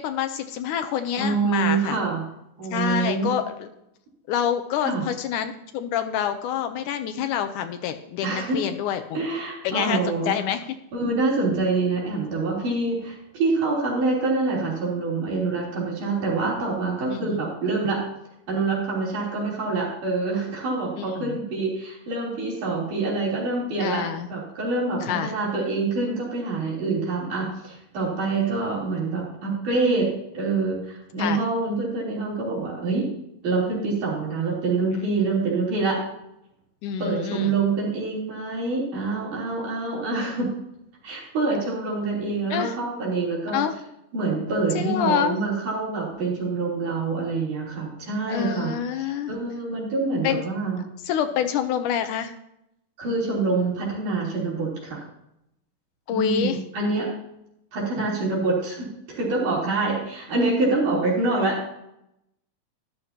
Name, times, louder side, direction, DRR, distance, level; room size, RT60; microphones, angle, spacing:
voice 1, 0.0-2.0 2.7-3.7 4.3-9.2 9.6-10.6 17.1-17.4 21.0-21.4 23.8-24.3 25.0-25.3 31.2-31.4 36.8-37.6 42.5-42.8 43.5-43.8 44.7-45.4 48.3-49.3 50.2-50.4 51.1-52.3 56.1-56.6, left 9 dB, 75° left, 8 dB, 2.2 m, -27 dB
voice 2, 1.2-2.2 2.6-3.3 4.8-5.0 8.2-8.6 9.1-10.4 10.9-18.0 18.5-30.1 30.3-33.0 33.4-36.0 37.0-40.5 41.0-43.6 44.1-48.7 49.0-50.8 53.0-55.0 56.1-57.1 57.7-61.7, right 3 dB, 70° right, -5 dB, 5.0 m, -26 dB
13.5 x 11.0 x 2.9 m, 0.81 s
omnidirectional pair, 3.8 m